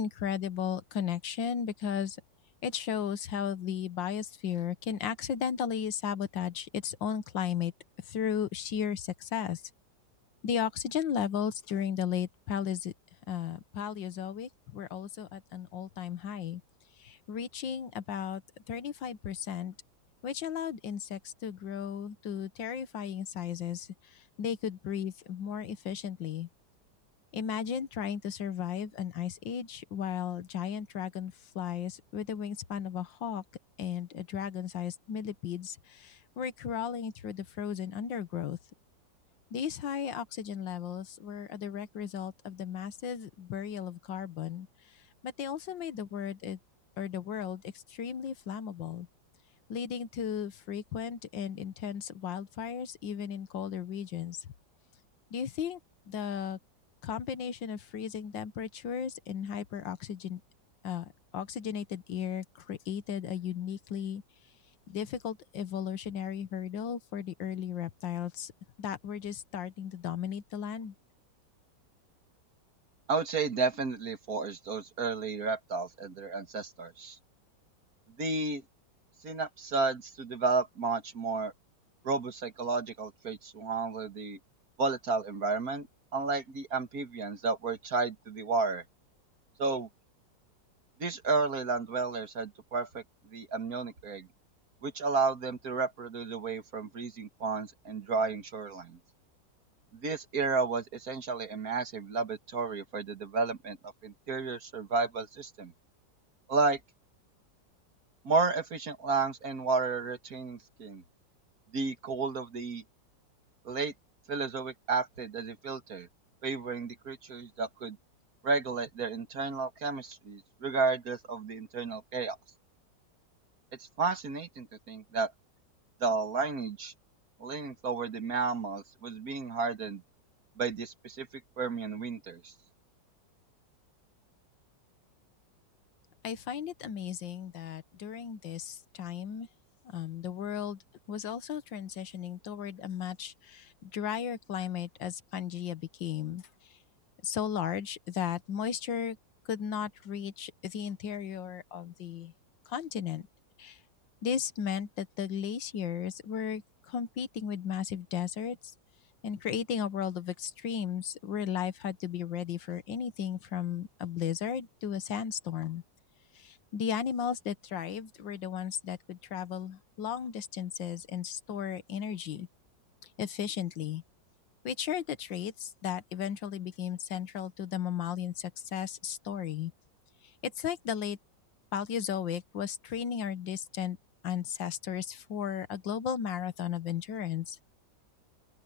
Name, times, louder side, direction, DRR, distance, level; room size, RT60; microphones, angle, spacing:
voice 1, 0.0-2.2 2.6-7.7 8.1-9.6 10.4-12.9 13.3-16.6 17.0-18.4 18.7-19.7 20.2-23.9 24.4-26.5 27.3-33.4 33.8-38.6 39.5-44.7 45.2-46.6 47.0-49.1 49.7-54.4 55.3-55.8 56.1-56.6 57.0-60.4 60.8-64.2 64.9-68.5 68.8-70.9 136.2-139.5 139.9-140.8 141.1-146.4 147.2-149.2 149.5-152.3 152.7-153.3 153.6-153.8 154.2-158.6 159.2-165.8 166.3-172.5 173.2-174.0 174.6-179.7 180.4-181.2 181.7-184.0 184.2-187.6, left 8 dB, 80° left, 1.8 m, -35 dB
voice 2, 73.1-77.2 78.2-78.6 79.2-81.5 82.0-84.4 84.8-85.9 86.1-88.8 89.6-89.9 91.0-93.0 93.3-94.3 94.8-99.0 99.9-105.7 106.5-106.8 108.2-111.0 111.7-112.8 113.7-113.9 114.3-116.1 116.4-118.0 118.4-122.4 123.8-125.3 126.0-126.9 127.4-130.0 130.6-131.3 131.6-132.5, right 4 dB, 50° right, 2.3 m, -32 dB
open air
omnidirectional pair, 2.0 m